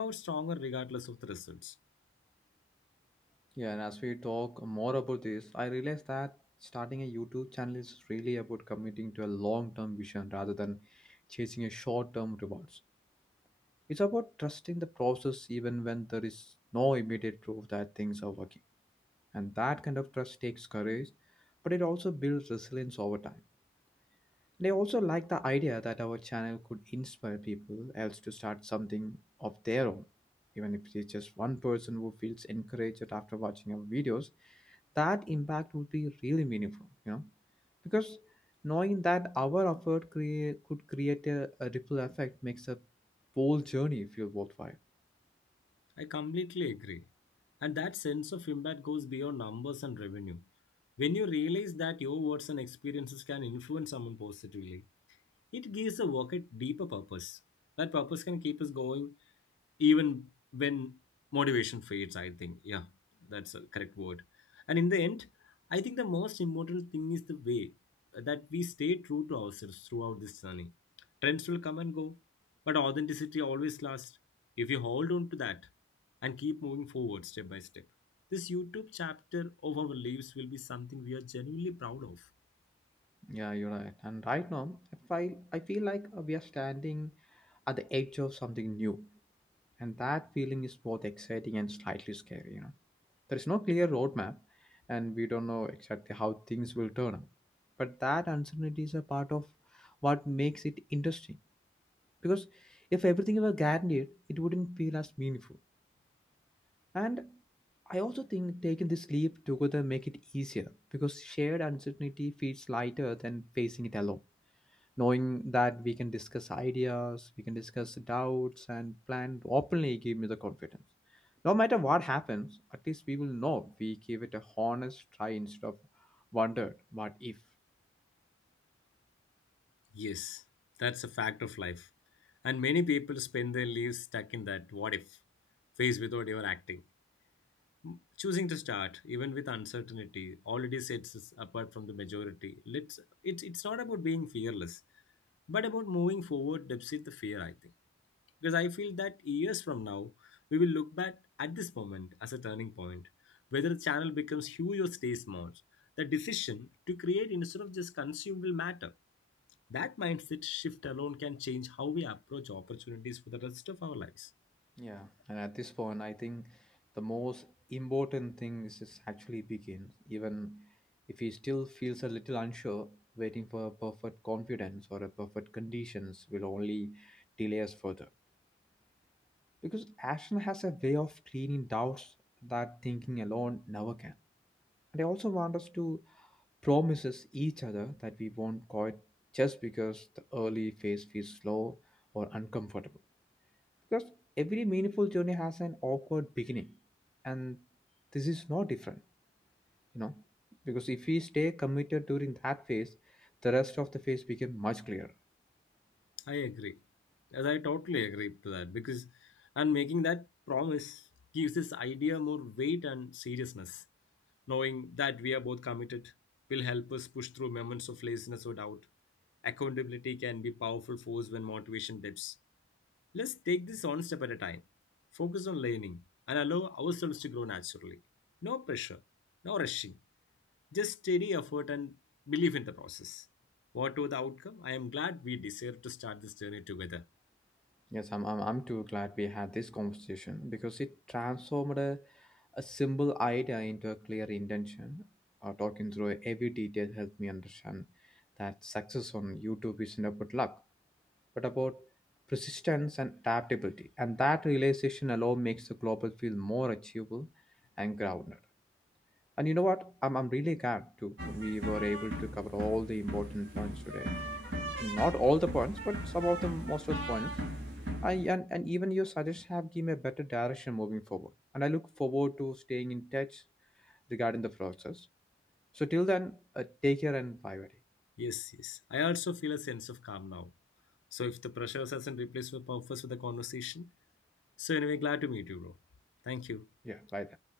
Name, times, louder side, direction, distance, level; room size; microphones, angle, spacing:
voice 1, 0.0-1.7 46.0-47.0 47.6-50.4 51.0-54.8 55.5-57.4 57.8-59.2 59.8-61.0 61.3-62.9 63.3-64.2 64.7-65.3 65.7-67.7 68.1-70.7 71.2-72.2 72.7-74.1 74.6-75.6 76.2-77.9 78.3-82.2 129.9-130.4 130.8-131.9 132.4-135.1 135.8-136.8 137.8-144.8 145.5-147.6 148.4-150.1 150.5-153.0 153.5-155.5 156.0-158.9 159.7-164.3 206.3-206.8 207.3-209.1 209.6-211.0 211.3-213.8 214.5-216.1 216.5-218.8 219.4-222.3 223.1-224.6 225.1-226.0 226.3-228.0 228.4-229.0 229.4-230.0 230.7-232.0 232.3-233.2 233.7-237.0 278.2-280.5 281.1-283.9 284.6-285.7 286.3-286.7, left 5 dB, 80° left, 0.4 m, -35 dB
voice 2, 3.6-6.3 6.6-10.8 11.3-12.7 13.9-18.5 19.3-21.1 21.6-23.4 24.6-30.1 30.6-34.3 35.0-37.3 37.8-38.2 38.6-42.8 43.4-44.8 83.3-84.8 85.1-87.1 87.7-89.1 89.8-92.7 93.3-94.4 94.9-97.3 97.8-99.5 99.8-101.4 102.2-105.5 106.9-107.4 107.9-114.2 115.0-120.6 121.4-122.6 122.9-125.8 126.3-127.4 164.8-166.5 167.0-170.7 171.2-178.1 179.6-182.1 182.4-184.1 184.9-186.0 186.6-189.0 189.3-190.1 190.3-191.8 192.1-192.9 193.9-196.7 197.2-197.6 198.1-199.0 199.9-200.2 200.6-203.0 203.4-205.1 237.9-242.1 242.5-245.0 245.4-247.9 248.4-250.6 251.4-251.9 252.3-257.3 257.8-258.4 259.4-264.2 264.8-267.4 268.0-273.4 274.1-275.1 275.7-277.7 286.9-287.4, left 1 dB, 5° left, 0.5 m, -34 dB
sound 1, 261.2-268.3, right 1 dB, 70° right, 2.2 m, -38 dB
6.3 x 4.2 x 5.6 m
head